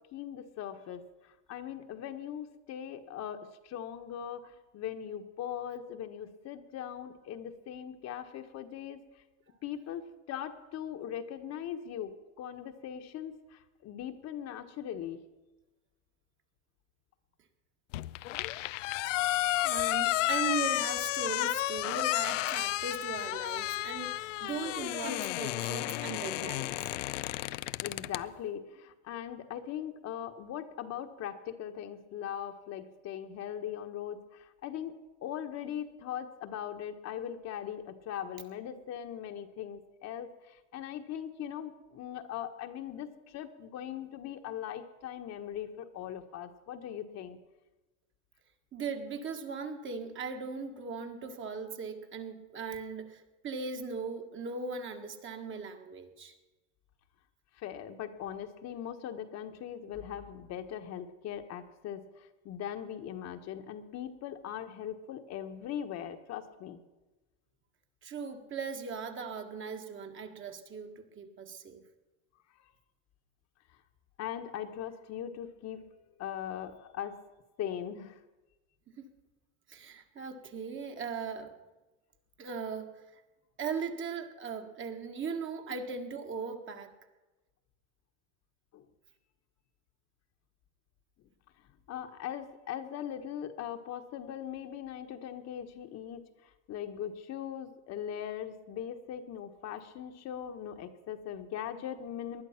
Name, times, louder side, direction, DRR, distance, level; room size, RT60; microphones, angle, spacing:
voice 1, 0.1-9.0 9.6-15.2 27.8-34.9 35.2-47.4 57.6-66.8 74.2-75.8 76.2-77.2 77.6-78.2 88.7-88.9 91.9-102.4, left 9 dB, 45° left, 6 dB, 1.4 m, -40 dB
sound 1, 17.9-28.2, left 16 dB, 90° left, 0.6 m, -32 dB
voice 2, 19.6-26.9 48.7-56.3 68.0-71.8 79.0-79.1 79.7-81.5 82.4-83.0 83.6-86.9, right 5 dB, 35° right, 5 dB, 1.7 m, -39 dB
20.0 x 11.5 x 5.8 m, 1.1 s
supercardioid pair, 110°, 36 cm